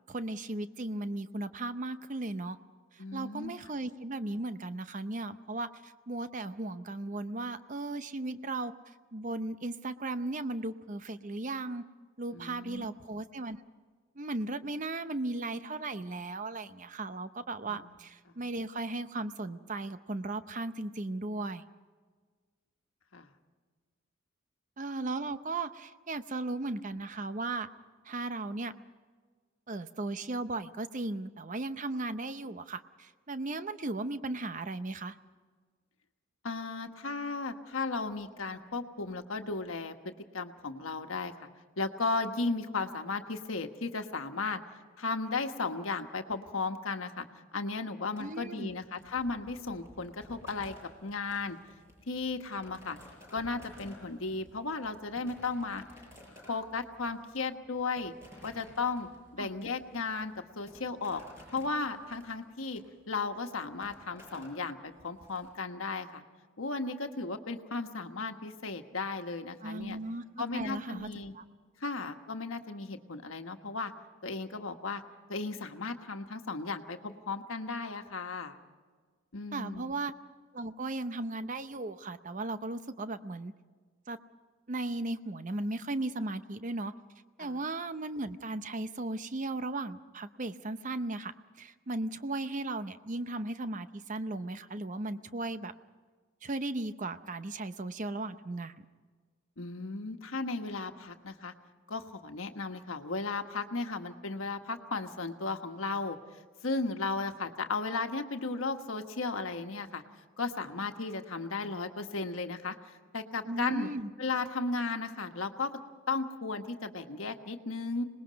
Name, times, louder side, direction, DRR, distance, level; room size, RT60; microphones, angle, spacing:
voice 1, 0.1-2.6 2.9-8.7 9.1-11.8 12.2-13.6 14.1-21.6 24.8-27.7 28.0-28.7 29.7-35.1 48.2-48.7 59.4-59.5 69.6-70.2 70.5-71.1 71.3-71.4 79.5-80.1 80.5-83.5 84.1-84.2 84.7-86.9 87.4-91.3 91.6-95.7 96.4-98.7 113.4-114.1, right 2 dB, 40° right, 11 dB, 0.7 m, -36 dB
voice 2, 3.0-3.5 12.3-12.9 17.7-17.9 23.1-23.3 36.4-41.5 41.8-44.6 45.0-47.2 47.5-50.7 51.0-51.6 52.1-53.0 53.3-55.8 56.5-58.1 58.4-61.2 61.5-62.8 63.1-66.2 66.6-70.0 70.4-71.3 71.8-73.9 74.2-75.0 75.3-78.6 79.3-79.9 87.4-87.6 99.6-101.5 101.9-106.2 106.6-110.0 110.4-113.9 114.2-115.7 116.1-118.0, left 3 dB, 85° left, 6 dB, 1.3 m, -35 dB
sound 1, 48.2-65.5, equal, 15° right, 7.1 m, -55 dB
26.0 x 20.0 x 5.2 m, 1.5 s
head